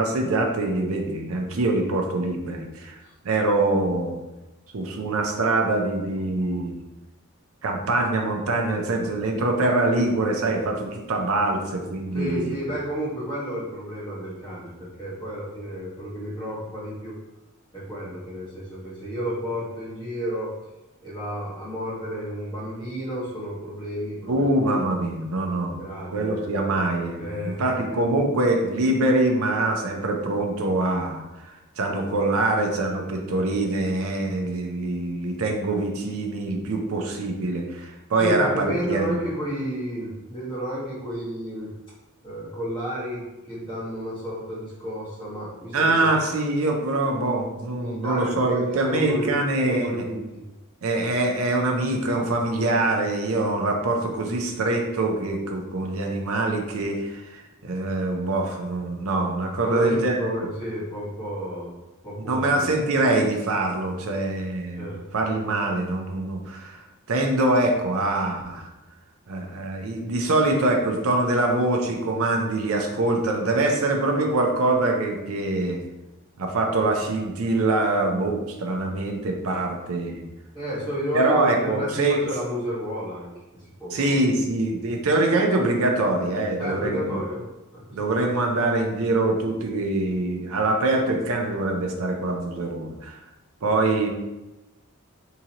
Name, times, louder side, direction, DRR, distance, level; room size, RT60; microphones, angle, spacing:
voice 1, 0.0-3.0 3.2-4.1 4.7-6.7 7.6-12.6 24.3-25.8 26.1-39.2 45.7-50.0 50.8-60.3 62.3-66.8 67.1-68.6 69.3-75.8 76.4-80.3 81.1-82.3 83.9-87.2 87.9-93.2 93.6-94.1, right 2 dB, 80° right, 2 dB, 0.6 m, -24 dB
voice 2, 12.1-17.1 17.7-20.5 21.0-24.9 25.8-28.0 38.2-41.7 42.2-46.2 47.8-49.3 49.6-50.4 59.6-61.7 62.0-62.7 64.8-65.0 80.5-84.2 86.6-87.4 87.7-88.1 93.6-93.7, equal, 20° left, -8 dB, 1.4 m, -32 dB
3.7 x 2.8 x 2.9 m, 1.0 s
head